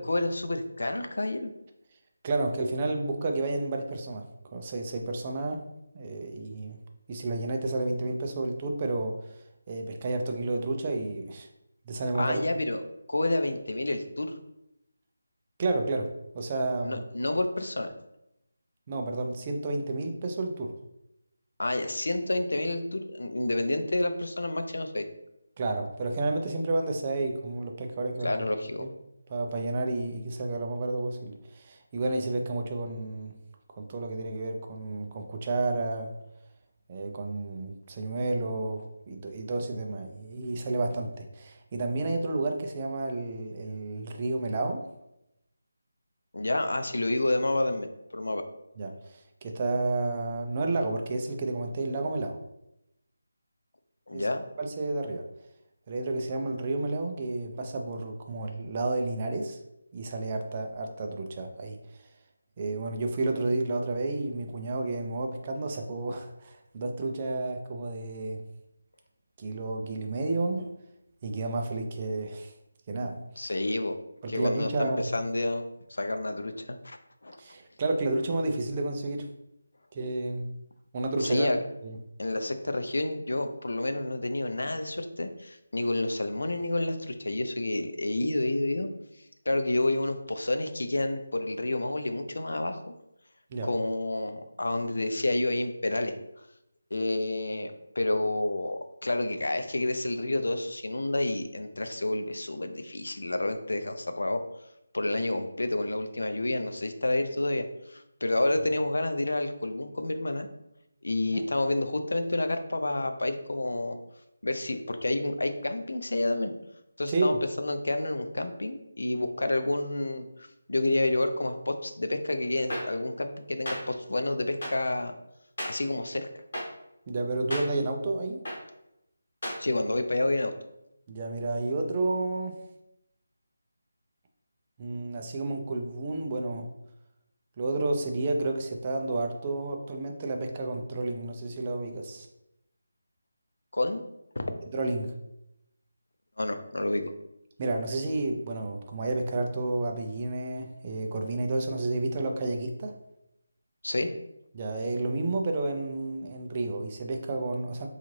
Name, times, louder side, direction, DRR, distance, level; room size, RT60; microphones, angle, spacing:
voice 1, 0.0-1.5 12.2-12.8 13.1-14.3 16.8-17.9 21.6-25.0 28.2-28.9 46.3-48.4 54.1-54.4 73.4-74.0 74.3-75.6 75.9-77.0 77.2-77.4 81.2-81.6 82.2-88.9 89.5-92.9 93.6-96.1 96.9-104.4 104.9-110.5 111.0-114.0 114.4-116.5 117.0-120.2 120.7-125.1 125.6-126.3 129.6-130.5 143.7-144.0 144.4-144.5 146.4-147.1 153.8-154.1, left 2 dB, 80° left, 7 dB, 0.4 m, -29 dB
voice 2, 2.2-4.3 4.5-5.6 5.9-6.8 7.1-9.2 9.7-11.5 11.9-12.4 15.6-17.0 18.9-20.7 25.6-28.4 28.8-28.9 29.3-33.3 33.8-36.2 36.9-44.8 48.8-52.4 54.1-54.3 54.6-55.3 55.9-59.6 59.9-61.8 62.6-68.5 69.4-70.7 71.2-72.5 72.9-73.5 74.2-75.1 77.4-79.3 79.9-80.5 80.9-81.6 81.8-82.0 93.5-93.7 111.3-111.4 117.1-117.4 127.1-128.4 131.1-132.6 134.8-136.7 137.6-142.3 144.4-145.2 147.6-152.9 154.5-157.9, right 2 dB, 20° right, 3 dB, 0.3 m, -31 dB
sound 1, 122.7-122.8 123.7-123.8 124.6-124.7 125.6-125.7 126.5-126.6 127.5-127.6 128.4-128.6 129.4-129.6, equal, 55° left, 1.4 m, -32 dB
3.7 x 2.4 x 3.1 m, 0.84 s
figure-of-eight pair, 175°, 0 cm